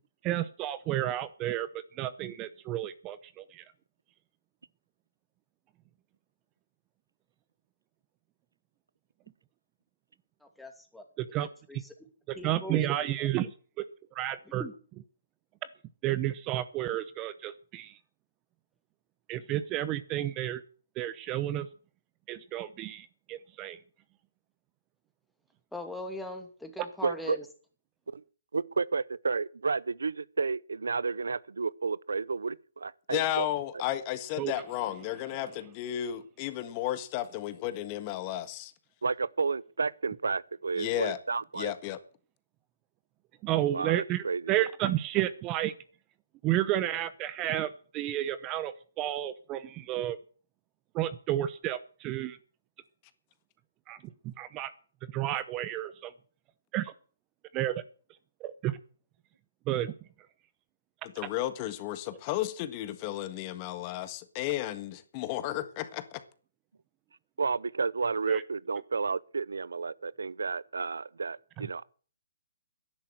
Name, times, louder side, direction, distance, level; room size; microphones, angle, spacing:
voice 1, 0.2-3.6 11.2-11.5 12.3-13.5 13.8-13.9 14.1-14.6 16.0-18.0 19.3-20.6 21.0-21.7 22.3-23.8 34.4-34.5 43.4-45.7 46.4-50.2 50.9-52.4 53.9-54.0 54.2-54.7 55.1-56.1 56.7-56.9 57.5-57.8 58.4-58.8 59.7-59.9 68.3-68.4, right 13 dB, 25° right, 0.8 m, -31 dB
voice 2, 10.4-11.0 11.3-11.8 12.3-13.3 14.6-14.7 25.7-27.4, left 2 dB, ahead, 2.6 m, -40 dB
voice 3, 27.0-27.4 28.1-28.2 28.5-33.5 39.0-41.7 43.7-44.5 67.4-71.8, right 4 dB, 85° right, 0.6 m, -31 dB
voice 4, 33.1-38.7 40.8-41.2 41.5-42.0 61.1-66.2, left 13 dB, 35° left, 1.6 m, -33 dB
12.0 x 10.5 x 7.7 m
hypercardioid pair, 140°, 0 cm